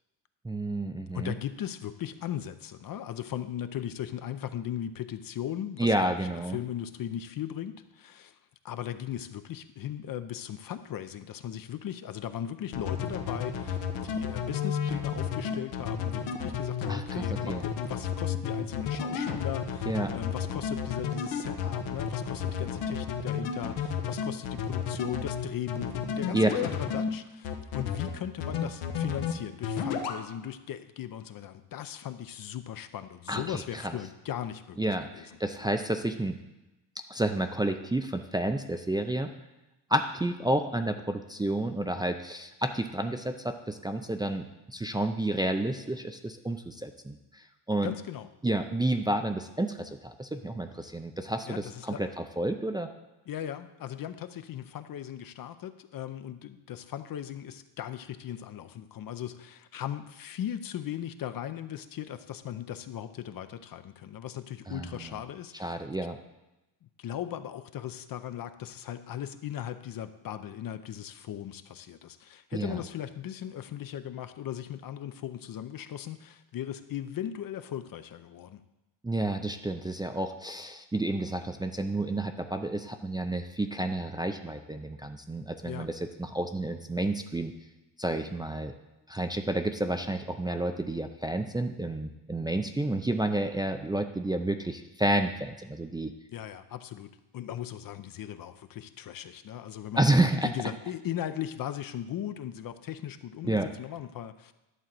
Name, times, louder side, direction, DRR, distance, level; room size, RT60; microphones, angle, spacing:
voice 1, 0.4-1.3 5.8-6.6 16.9-17.6 19.9-20.1 26.3-26.5 33.3-33.6 34.8-36.4 37.1-39.3 39.9-47.2 47.7-47.9 48.4-52.1 52.4-52.9 64.7-64.8 65.6-66.2 72.5-72.8 79.0-87.5 88.0-88.7 89.1-96.1 100.0-100.5 103.4-103.7, right 1 dB, 10° right, 5 dB, 0.5 m, -30 dB
voice 2, 1.1-8.4 8.6-35.4 47.8-48.3 51.4-52.1 53.3-65.8 67.0-78.6 85.6-85.9 96.3-97.1 97.3-104.5, left 10 dB, 45° left, 10 dB, 0.6 m, -38 dB
sound 1, 12.7-27.1 27.4-28.1 28.4-29.3 29.6-30.2, left 7 dB, 85° left, 1.2 m, -31 dB
11.5 x 3.8 x 7.6 m, 1.0 s
cardioid pair, 90°, 47 cm